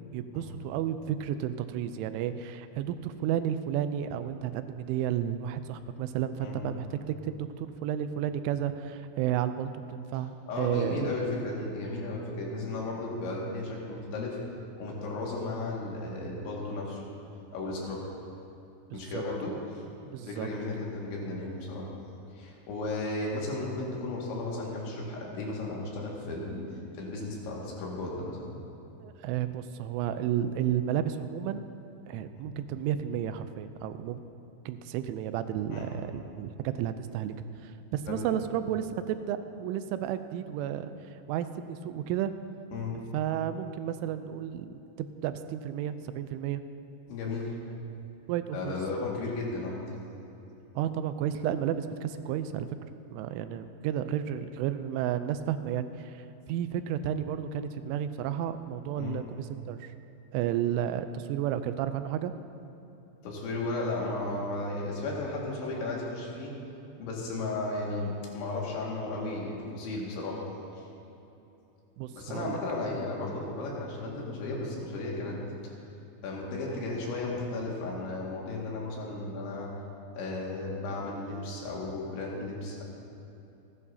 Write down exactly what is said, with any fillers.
بيتبسطوا قوي بفكرة التطريز. يعني ايه دكتور فلان الفلاني، او انت هتقدم هدية لواحد صاحبك مثلا، فانت بقى محتاج تكتب دكتور فلان الفلاني كذا آه على البلطو بتنفع. اه جميل قوي آه الفكره دي، جميل قوي الفكره دي، بحيث انها برضو بيبقى ليها شكل مختلف ومتطرزه مع ال- البالتو نفسه او السكراب. مش كده بالظبط برضو؟ اه. فكره جميله بالظبط. جدا جدا يعني بصراحه. ويعني مثلا ممكن تكون واصله لها مثلا كامش ربح قد ايه مثلا لو هشتغل في ال... في البيزنس بتاع السكرابات ده مثلا؟ آه بص، هو ال- الملابس عموما آه، ممكن تبقى مية في المية حرفيا، او ممكن تسعين في المية بعد ال- مم. الحاجات اللي هتستهلكها. بس حلو. مثلا السكراب ولسه هتبدأ ولسه بقى جديد و... وعايز تبني سوق وكده، مم. فممكن مثلا نقول تبدأ ب ستين في المية سبعين في المية. جميل. شوية ده ده ده اوفرز. رقم كبير جدا عامه. اه طبعا كويس. لا الملابس بتكسب كويس على فكرة، ما يعني كده غير غير ما الناس فاهمة يعني. في فكرة تاني برضو كانت في دماغي بصراحة، موضوع مم. الكوبي سنتر، التصوير ورق وكده. تعرف عنه حاجة؟ تصوير ورق لا، ما, ما يعني سمعت ان حد من صحابي كان عايز يخش فيه، بس ما يعني ما اعرفش عنه قوي تفاصيل بصراحه. بص بس انا هقول عامه لك. انا يعني انا برضه خد بالك انا اشتغلت في مشاريع، بس مشاريع كانت متجهه اتجاه شويه مختلف عن مواضيع ان انا مثلا ان انا آه، بعمل لبس او براند لبس.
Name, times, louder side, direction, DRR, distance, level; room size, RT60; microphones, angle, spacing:
voice 1, 0.1-11.1 18.9-19.6 20.1-20.5 29.0-31.7 32.1-34.2 34.7-37.4 37.6-42.3 43.1-46.6 48.3-48.8 50.8-52.7 53.1-59.9 60.3-62.3 72.0-72.6, right 10 dB, 85° right, 10 dB, 3.0 m, -32 dB
voice 2, 10.5-14.4 14.8-17.0 17.5-18.0 18.9-19.8 20.2-21.9 22.3-26.6 26.9-28.5 32.3-32.5 35.7-35.9 38.1-38.2 42.7-42.9 47.1-47.5 48.5-49.9 59.0-59.2 63.2-66.5 67.0-70.4 70.7-70.9 72.1-75.4 76.2-79.7 80.2-82.8, left 2 dB, 70° left, -3 dB, 4.3 m, -34 dB
29.0 x 11.0 x 2.8 m, 2.9 s
omnidirectional pair, 5.7 m